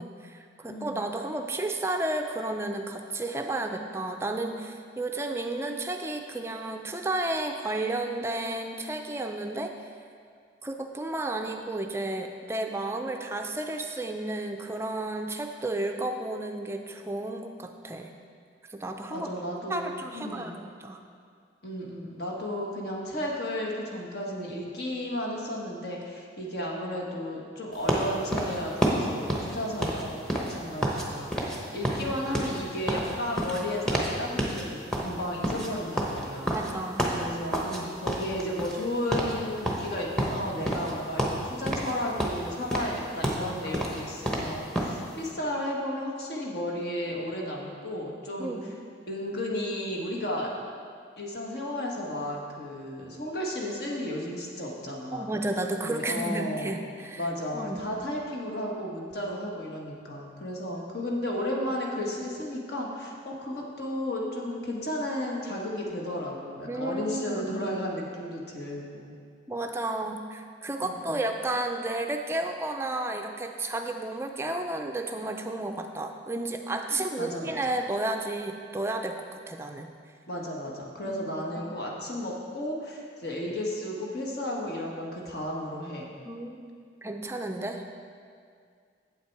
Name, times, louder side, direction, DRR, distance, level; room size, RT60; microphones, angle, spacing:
voice 1, 0.0-9.7 10.6-18.1 18.7-19.3 19.7-21.0 36.5-37.1 48.4-48.7 55.1-57.2 57.5-57.9 66.7-67.7 69.5-79.9 81.1-81.2 81.6-81.7 86.3-86.6 87.0-87.8, right 2 dB, 15° right, 4 dB, 0.4 m, -32 dB
voice 2, 0.6-1.0 19.1-20.6 21.6-36.6 37.1-48.5 49.1-50.5 51.2-55.3 55.8-56.8 57.2-69.2 70.8-71.2 76.9-77.6 80.3-86.1, left 1 dB, 55° left, -2 dB, 1.3 m, -33 dB
sound 1, 27.9-31.1 31.3-31.6 31.8-34.1 34.4-34.6 34.9-37.8 38.1-38.9 39.1-39.4 39.6-40.9 41.2-41.9 42.2-45.0, equal, 5° left, 0.9 m, -29 dB
8.4 x 7.6 x 4.6 m, 2.2 s
head